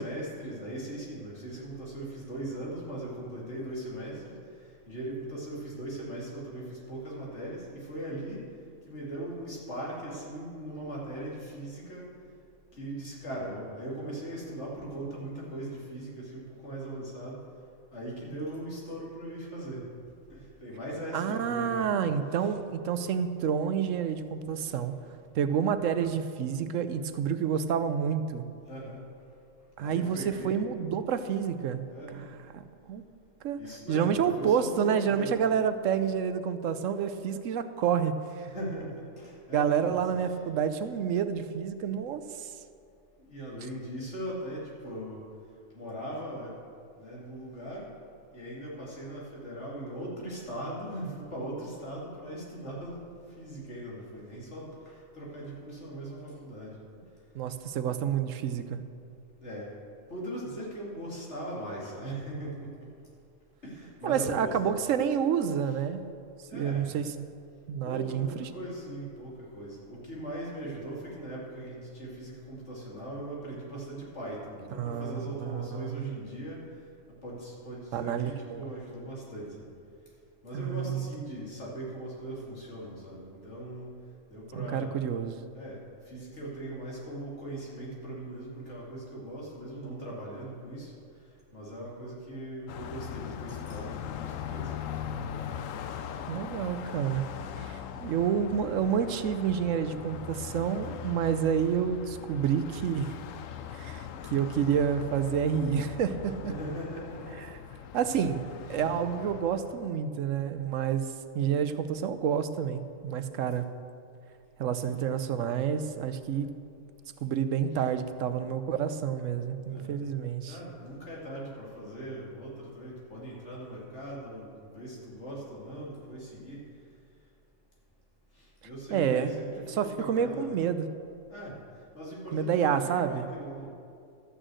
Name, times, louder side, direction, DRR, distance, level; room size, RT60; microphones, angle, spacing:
voice 1, 0.0-4.3 4.9-8.4 8.9-12.1 12.8-17.4 17.9-19.9 20.3-21.9 22.4-22.5 24.7-24.8 28.6-29.0 29.8-30.6 31.9-32.3 33.6-35.4 38.4-40.0 43.3-45.2 45.7-46.6 47.0-47.9 48.3-53.1 53.4-56.8 59.4-59.8 60.1-62.7 63.6-64.9 65.6-65.8 66.5-66.8 67.8-76.6 77.2-79.7 80.4-83.9 84.3-84.9 85.5-85.8 86.1-90.9 91.5-94.8 106.4-107.4 108.2-108.3 108.7-108.8 117.7-117.8 119.6-120.0 120.5-126.6 128.4-130.5 131.3-131.6 131.9-133.7, right 1 dB, 60° left, -4 dB, 2.9 m, -39 dB
voice 2, 21.1-24.9 25.3-28.5 29.8-31.8 32.1-32.2 32.5-33.0 33.4-33.6 33.9-38.5 39.5-42.5 57.3-58.8 64.0-66.0 66.5-67.0 67.7-68.5 74.8-76.1 77.9-78.7 80.5-81.1 84.6-85.4 96.3-97.2 97.6-103.1 103.7-106.4 107.4-107.6 107.9-113.7 114.6-116.5 117.2-120.6 128.9-129.3 129.7-130.9 132.3-133.3, right 8 dB, 80° right, 11 dB, 1.0 m, -29 dB
Car passing by, 92.7-109.9, left 8 dB, 85° left, 1.0 m, -40 dB
12.5 x 6.3 x 7.7 m, 2.4 s
omnidirectional pair, 1.3 m